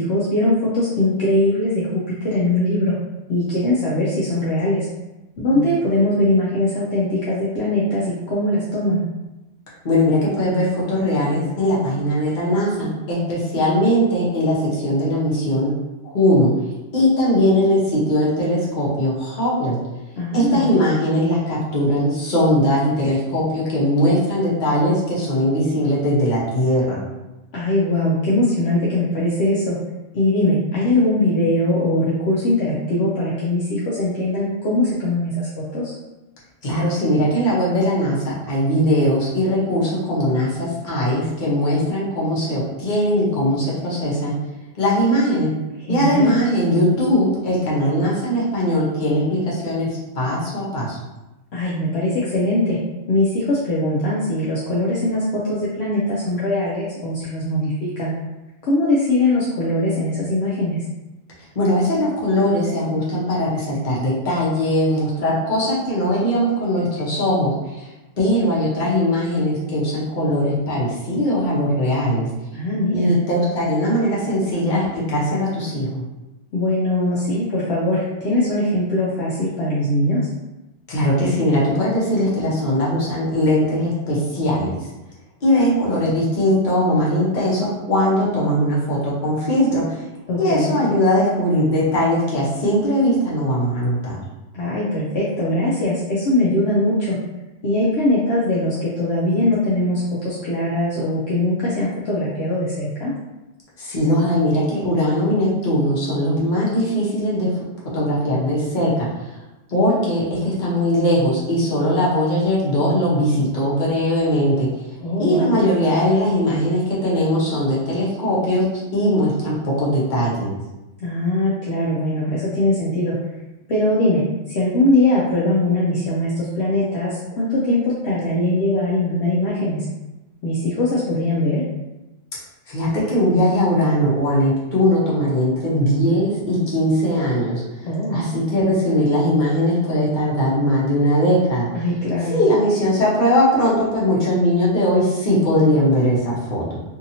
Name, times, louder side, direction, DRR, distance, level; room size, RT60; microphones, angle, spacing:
voice 1, 0.0-2.9 3.3-4.9 5.4-9.0 20.2-20.7 27.5-29.8 30.1-35.9 45.8-46.3 51.5-52.8 53.1-55.2 55.5-58.1 58.6-60.8 72.5-73.1 76.5-80.2 90.3-90.8 94.5-97.2 97.6-103.1 115.0-115.6 121.0-123.2 123.7-129.8 130.4-131.6 137.8-138.2 141.7-142.4, left 1 dB, 65° left, -7 dB, 0.8 m, -21 dB
voice 2, 9.8-15.7 16.0-16.5 16.9-19.8 20.3-27.0 36.6-44.3 44.8-45.5 45.9-51.0 61.5-67.9 68.2-72.3 72.9-76.0 80.9-84.8 85.4-90.0 90.4-94.2 103.8-107.5 107.9-109.1 109.7-114.7 115.2-118.7 118.9-120.5 132.7-137.6 138.1-141.7 142.3-146.8, equal, 40° left, -7 dB, 1.0 m, -20 dB
2.7 x 2.7 x 2.7 m, 1.0 s
omnidirectional pair, 1.3 m